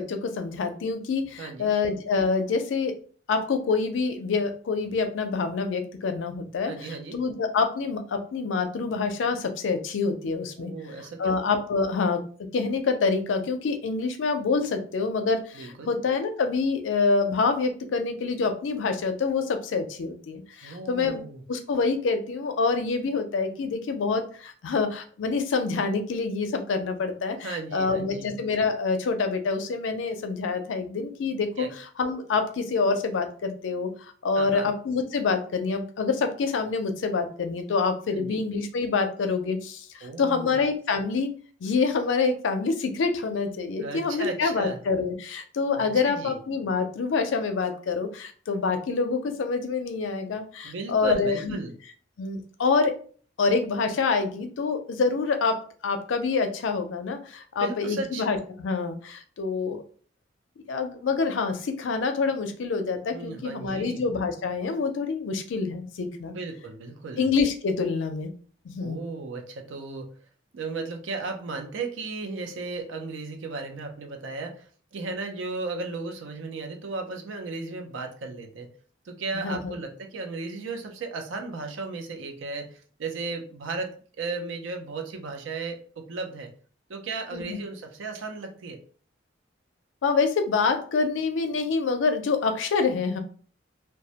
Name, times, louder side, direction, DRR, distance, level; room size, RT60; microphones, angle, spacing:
voice 1, 0.0-2.9 3.3-10.7 11.2-21.2 21.5-31.7 32.0-33.9 34.2-41.3 41.6-51.5 52.2-52.9 53.4-59.8 60.7-66.4 67.2-68.3 68.6-69.0 79.3-79.7 87.3-87.6 90.0-93.2, left 4 dB, 85° left, 7 dB, 0.4 m, -26 dB
voice 2, 1.4-1.7 6.7-7.2 10.6-11.4 15.5-15.9 20.6-21.4 27.4-28.3 31.6-31.7 34.4-34.7 38.1-38.4 40.0-40.6 43.8-44.8 45.8-46.4 50.6-51.7 57.6-58.3 63.1-64.0 66.3-67.3 68.8-70.2 70.5-78.7 79.1-86.5 86.9-88.8, right 3 dB, 85° right, 4 dB, 0.5 m, -35 dB
2.2 x 2.0 x 2.7 m, 0.44 s
head